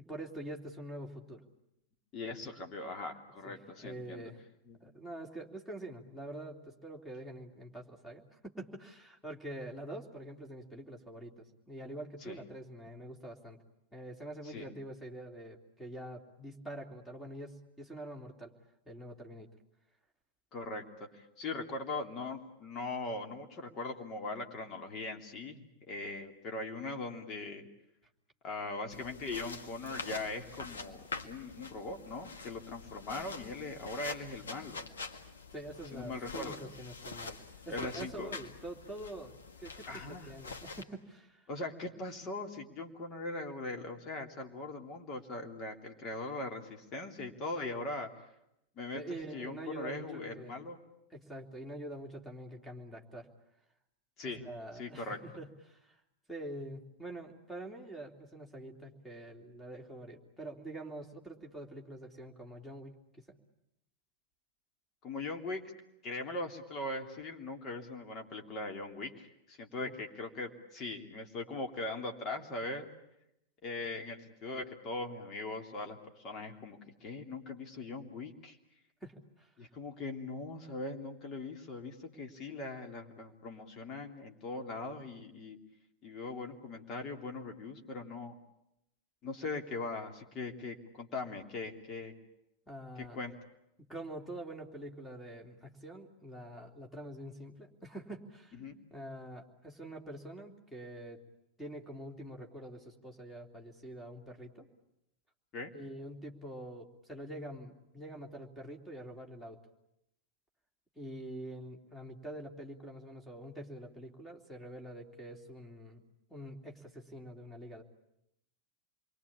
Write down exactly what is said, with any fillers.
por esto ya este es un nuevo futuro. Y eso cambió, ajá, Sí, correcto, sí entiendo. eh, no, es que es cansino. La verdad, espero que dejen en, en paz la saga. Porque la dos por ejemplo, es de mis películas favoritas. Y al igual que tú, la Sí, tres me, me gusta bastante. Eh, se me hace muy sí, creativo esa idea de que ya dispara como tal. Bueno, y es, y es un arma mortal, el nuevo Terminator. correcto. Sí, recuerdo, no, no, no mucho recuerdo cómo va la cronología en sí, eh, pero hay una donde ah, básicamente John Connor ya es como un, un robot, ¿no? Que lo transformaron y él es- ahora él es el malo, Sí, esa es si no la mal recuerdo. cinco si no estoy mal. Es Es que la a eso cinco. voy. Todo, todo, ¿qué, qué pista Ajá. tiene? O sea, ¿qué pasó si John Connor era el, o sea, el salvador del mundo, o sea, el, la- el creador de la resistencia y todo, y ahora me Sí, metes que y John no Connor ayuda es mucho el que, malo? exacto, y no ayuda mucho también que cambien de actor. O Sí, sea, sí, correcto. sí, bueno, para mí ya es una saguita que la dejo morir. Pero digamos, otro tipo de películas de acción como John Wick, quizá. Como John Wick, créemelo, así te lo voy a decir, nunca he visto ninguna película de John Wick. Siento de Uf, que creo que sí, me estoy como quedando atrás, ¿sabes? Eh, en el sentido de que todos mis amigos, todas las personas, es como que, ¿qué? ¿Nunca he visto John Wick? Y es como que no, ¿sabes? Nunca lo he visto. He visto que sí, la, la, la promocionan en todos lados y, y, y veo buenos comentarios, buenos reviews, pero no, no sé de qué va. Así que, que contame, ¿qué, qué, qué ah, cuenta? como toda buena película de acción, la, la trama es bien simple. Ujú, Ah, es una persona que tiene como último recuerdo de su esposa ya fallecida un perrito. ¿qué? Y un tipo se lo llega, a m- llega a matar al perrito y a robarle el auto. Y en la mitad de la película, más o menos, o un tercio de la película, se revela de que es un, un ex asesino de una liga.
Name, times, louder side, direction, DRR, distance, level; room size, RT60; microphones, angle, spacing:
voice 1, 0.0-1.4 3.4-4.4 4.8-13.6 13.9-18.5 18.9-19.5 35.5-37.4 37.6-39.3 39.6-41.5 48.9-50.6 51.1-53.3 54.4-56.0 56.3-63.4 69.8-69.9 79.0-79.5 92.7-93.2 93.8-98.6 98.9-101.2 101.6-104.7 105.7-109.6 110.9-116.0 116.3-117.8, right 1 dB, 5° left, 3 dB, 3.2 m, -45 dB
voice 2, 2.1-4.3 4.7-4.8 12.2-12.4 14.4-14.7 20.5-20.8 21.1-27.7 28.4-31.0 31.2-34.9 35.9-36.6 37.7-38.3 39.9-40.3 41.5-48.1 48.7-50.8 54.2-54.4 54.7-55.2 65.0-65.6 66.0-72.9 73.6-78.6 79.6-85.6 86.0-88.4 89.2-92.1 93.0-93.4 98.6-98.8 105.5-105.7, left 2 dB, 30° left, 3 dB, 3.2 m, -40 dB
sound 1, 28.9-40.8, left 4 dB, 70° left, 1.9 m, -45 dB
28.0 x 23.0 x 8.7 m, 0.84 s
figure-of-eight pair, 90°, 0 cm